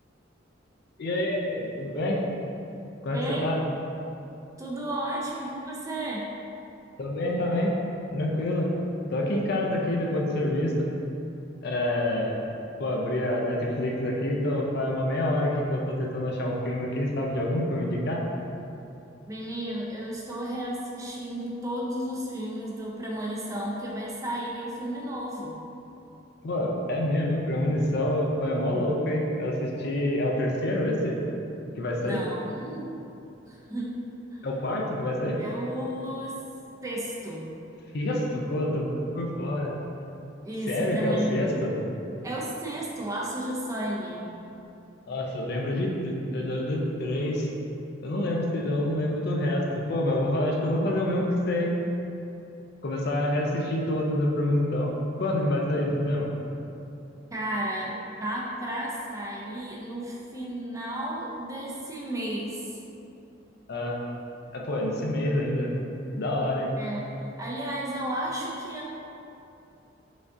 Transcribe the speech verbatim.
E aí, tudo bem? Como é que você Ei, tá? tudo ótimo com você? Tô bem também, tranquilo. Tô aqui em casa aqui depois do serviço. É... Pô, abri a Netflix aqui, tô... faz uma meia hora aqui que eu tô tentando achar um filme aqui. Sabe de algum pra me indicar? Menino, eu estou reassistindo todos os filmes do Premonição, porque vai sair o filme novo. Pô, é mesmo, Premonição, pô, é mó louco, hein? Eu assisti. É o terceiro esse que vai sair? Não, É o quarto que vai sair? é o sexto. Sexto? Pô, eu tô muito por fora. Isso, Sério que é o Premoni... sexto? é o sexto, Laços de Sangue. Nossa, eu lembro de, de, de, de três. Eu não lembro se, eu não lembro do resto. Pô, mas eu vou falar, acho que eu vou fazer o mesmo que você, hein? Começar a reassistir todos da promoção. Quando que vai sair, não lembro? Cara, tá pra sair no final desse mês. Ah, é, pô, é esse mês ainda. Da hora, hein? É. Aliás, eu acho que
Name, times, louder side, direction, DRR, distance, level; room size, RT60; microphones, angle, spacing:
voice 1, 1.0-2.2 3.0-3.6 7.0-7.8 8.1-8.7 9.1-10.9 11.6-12.4 12.8-18.2 26.4-31.2 31.8-32.2 34.4-35.4 37.9-39.7 40.7-41.8 45.1-47.5 48.0-51.8 52.8-54.9 55.2-56.3 63.7-64.0 64.5-65.7 66.1-66.7, left 1 dB, 60° left, -1 dB, 0.5 m, -27 dB
voice 2, 3.1-3.5 4.6-6.2 19.3-25.6 32.0-32.9 33.5-34.1 34.3-34.4 35.4-36.5 36.8-37.5 40.4-41.3 42.2-44.3 57.3-62.8 66.8-68.9, right 1 dB, 15° right, -4 dB, 0.4 m, -33 dB
5.0 x 2.4 x 2.6 m, 2.7 s
head